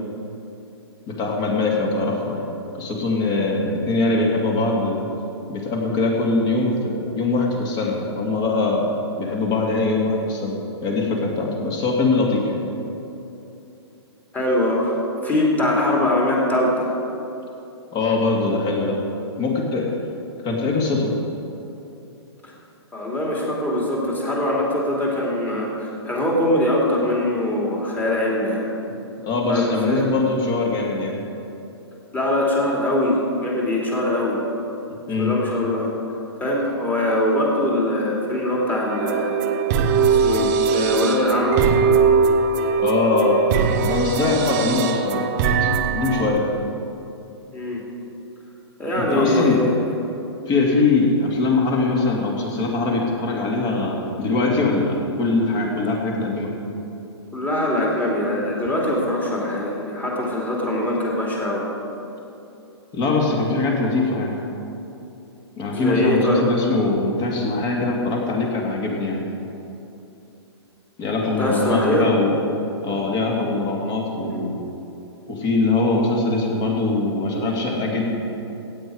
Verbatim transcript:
بتاع أحمد مالك لو تعرفه. قصته إن اتنين يعني بيحبوا بعض، بيتقابلوا كده كل يوم في يوم واحد في السنة، هما بقى بيحبوا بعض يعني يوم واحد في السنة. هي دي الفكرة بتاعته، بس هو فيلم لطيف يعني. حلو أوي. في بتاع الحرب العالمية التالتة. اه برضه ده حلو ده. ممكن ت... كان في ايه قصته؟ والله مش فاكره بالظبط، بس الحرب العالمية التالتة ده كان كان هو كوميدي أكتر منه خيال علمي يعني. اه بس كان بس لازم برضه شهر جامد يعني. لا لا اتشهر أوي، جامد إيه اتشهر أوي، بسم الله ما شاء امم الله. فاهم هو. وبرضه الفيلم اللي هو بتاع ال- اسمه إيه؟ آه، ولاد العم. اه انا مش عارف اصلا، قديم شوية. مم. انت يعني اصلا في في افلام عربي مثلا او مسلسلات عربي بتتفرج عليها دلوقتي، ولا كل حاجه كلها حاجات القديمه؟ كلها الأجنبي يعني. دلوقتي ما بتفرجش على حاجة، حتى مسلسلات رمضان كانت وحشة أوي. لا بس كان في حاجات لطيفه يعني. يعني في زي مثلا إيه مسلسل طيب؟ اسمه بتاع السماحية كده، اتفرجت عليه كان عاجبني يعني. ليه علاقه بتاع بالمراهنات بقى و... الصلاحية. اه ليه علاقه بالمراهنات و... وفي اللي هو مسلسل اسمه برضه أشغال شقة كده.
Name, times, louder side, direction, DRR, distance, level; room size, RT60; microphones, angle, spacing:
voice 1, 1.1-2.5 2.7-5.0 5.5-8.9 9.2-10.5 10.8-12.6 17.9-19.0 19.4-19.9 20.4-21.1 29.2-31.2 35.1-35.3 42.8-46.5 49.1-49.6 50.5-56.5 62.9-64.4 65.6-69.2 71.0-72.3 72.8-74.6 75.3-78.1, left 3 dB, 30° left, -1 dB, 2.4 m, -22 dB
voice 2, 14.3-16.9 22.4-22.5 22.9-28.7 29.5-30.1 32.1-34.4 35.2-35.9 36.4-39.4 40.1-41.6 47.5-47.8 48.8-49.8 50.7-50.9 57.3-61.6 65.7-66.5 71.2-72.1, left 1 dB, 10° left, -3 dB, 2.6 m, -22 dB
sound 1, 38.9-46.4, right 6 dB, 40° right, 0.9 m, -20 dB
15.5 x 9.1 x 4.8 m, 2.9 s
figure-of-eight pair, 120°, 14 cm